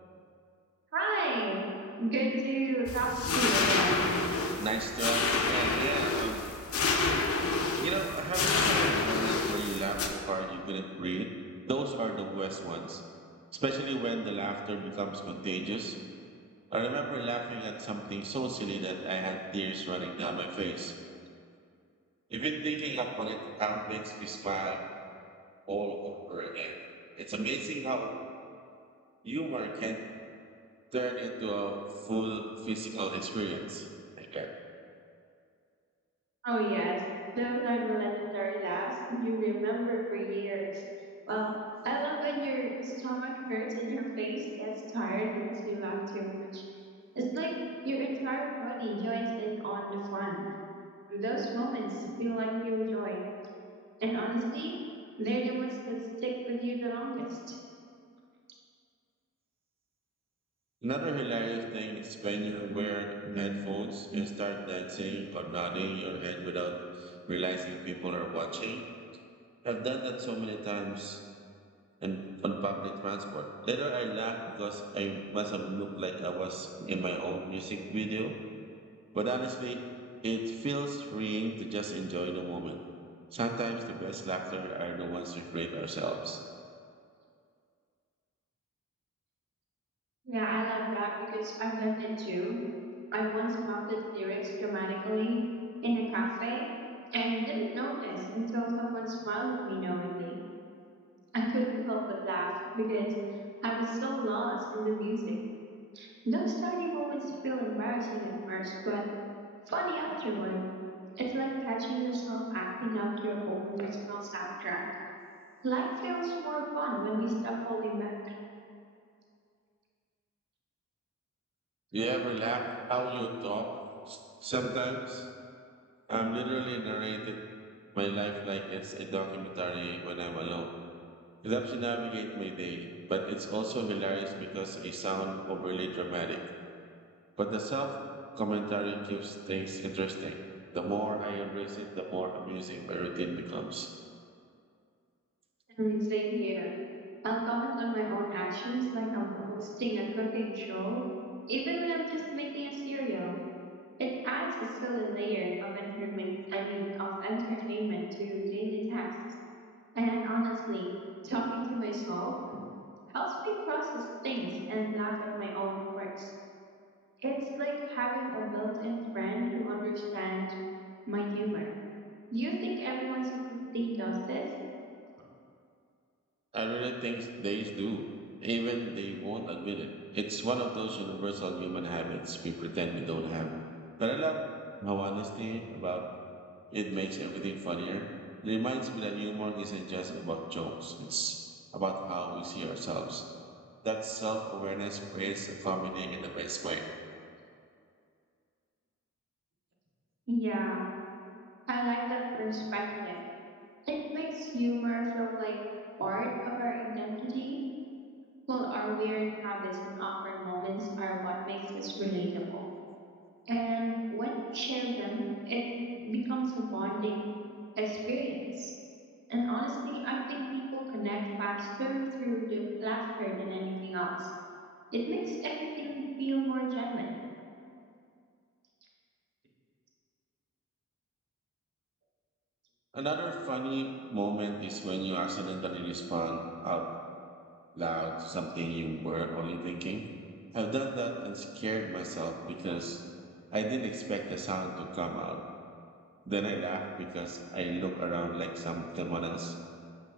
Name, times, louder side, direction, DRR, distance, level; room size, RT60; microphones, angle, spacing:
voice 1, 0.9-1.6 2.0-4.0 36.4-37.0 37.3-40.8 41.3-41.5 41.8-46.6 47.1-47.5 47.8-50.5 51.1-53.2 54.0-54.7 55.2-57.6 90.2-92.6 93.1-95.4 95.8-96.7 97.1-100.4 101.3-103.1 103.6-105.3 105.9-109.0 109.7-110.6 111.2-114.9 115.6-118.3 145.8-146.7 147.2-151.0 151.5-153.4 154.0-159.1 159.9-160.9 161.2-162.3 163.1-166.3 167.2-170.5 171.1-171.7 172.3-174.5 200.3-200.9 201.7-203.2 203.9-205.6 206.0-207.6 208.5-212.6 213.5-217.3 217.8-218.7 219.3-224.3 224.9-227.1, right 1 dB, 55° right, -1 dB, 0.9 m, -33 dB
sound 1, 2.9-10.1, left 3 dB, 90° left, 0.6 m, -29 dB
voice 2, 4.6-6.4 7.8-11.3 11.7-13.0 13.5-16.0 16.7-20.9 22.3-24.8 25.7-26.7 27.2-28.1 29.2-30.0 30.9-33.9 34.2-34.5 60.8-66.7 67.0-68.8 69.6-71.2 72.0-78.3 79.1-79.8 80.2-82.8 83.3-86.4 121.9-122.6 122.9-123.7 124.1-125.3 126.1-127.4 127.9-130.7 131.4-136.4 137.4-140.4 140.7-143.9 176.5-178.1 178.4-179.9 180.1-183.5 184.0-184.5 184.8-186.1 186.7-188.1 188.4-191.4 191.7-193.3 193.8-196.9 232.9-236.9 237.7-240.0 240.5-243.0 243.5-245.4 246.3-249.6, right 3 dB, 25° right, 5 dB, 0.4 m, -34 dB
8.3 x 6.8 x 2.4 m, 2.4 s
head